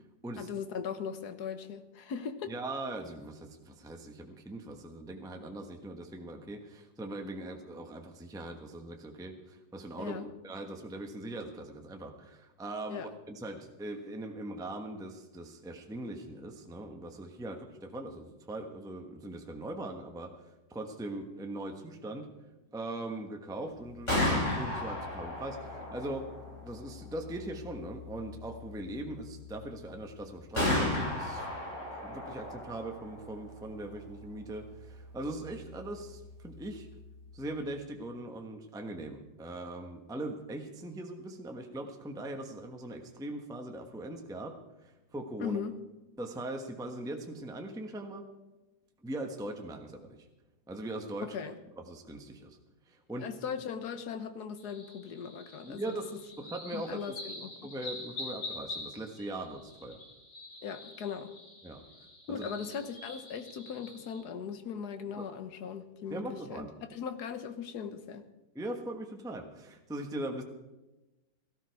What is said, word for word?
Und Ach, das ist dann doch noch sehr deutsch hier. ja, also was heißt, was heißt ich habe ein Kind, was, dann denkt man halt anders, nicht nur deswegen mal okay, sondern wegen auch einfach Sicherheit, dass du sagst, okay, was für ein Auto, Ja, ja, halt das mit der höchsten Sicherheitsklasse, ganz einfach. Ähm, und ja, wenn es halt äh, in, dem- im Rahmen des, des Erschwinglichen ist, ne, und was hier halt wirklich der Fall ist, also zwei, also sind jetzt keine Neuwagen, aber trotzdem in neuem Zustand ähm, gekauft und äh, zu akzeptablem Preis. Also das ist, das geht hier schon, ne? Und auch wo wir leben, ist dafür, dass wir an der Straße vom Straßen sind, ist wirklich akzeptabel vom, vom, von der wöchentlichen Miete. Also es ist echt alles, finde ich, sehr bedächtig und, und angenehm. Ähm, alle ächzen hier so ein bisschen, aber ich glaube, das kommt daher, dass es einfach so eine extreme Phase der Affluenz gab vor Corona. mhm. Das heißt, die Preise sind jetzt ein bisschen angestiegen scheinbar. Wir als Deutsche merken es aber nicht. Also wir als Deutsche, Okay. dass es günstig ist. Und Als Deutsche in Deutschland hat man dasselbe Problem aber gerade. ja, Also das das ist, das ist hatten wir noch auch, als wir, anders gelaufen. bevor wir, bevor wir abgereist sind. Das letzte Jahr wird es teuer. Ja, genau. Ja. Gut, Also, aber das hört sich alles echt super interessant an. Muss ich mir mal genauer anschauen, die ja, mach das Möglichkeit. mal. Hatte ich noch gar nicht auf dem Schirm bisher. Ja, freut mich total, dass ich dir da ein bisschen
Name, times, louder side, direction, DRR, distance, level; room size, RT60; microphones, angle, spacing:
voice 1, 0.4-2.5 10.0-10.3 12.9-13.1 45.4-45.7 51.2-51.6 53.2-55.9 56.7-57.7 60.6-61.3 62.3-68.3, left 7 dB, 65° left, 10 dB, 1.5 m, -39 dB
voice 2, 2.5-20.4 20.7-22.3 22.7-26.3 26.6-31.5 31.9-36.9 37.3-45.6 46.2-48.3 49.0-50.3 50.7-51.4 51.8-52.6 52.9-53.3 55.6-56.1 56.4-57.2 57.6-60.0 61.6-61.8 62.3-62.5 65.2-65.3 66.1-66.7 68.5-70.4, right 1 dB, ahead, 4 dB, 1.0 m, -40 dB
Gunshot gunfire, 23.8-37.6, left 1 dB, 40° left, 6.7 m, -37 dB
sound 1, 54.6-64.2, left 2 dB, 85° left, 3.5 m, -46 dB
17.5 x 14.0 x 4.7 m, 1.1 s
omnidirectional pair, 1.9 m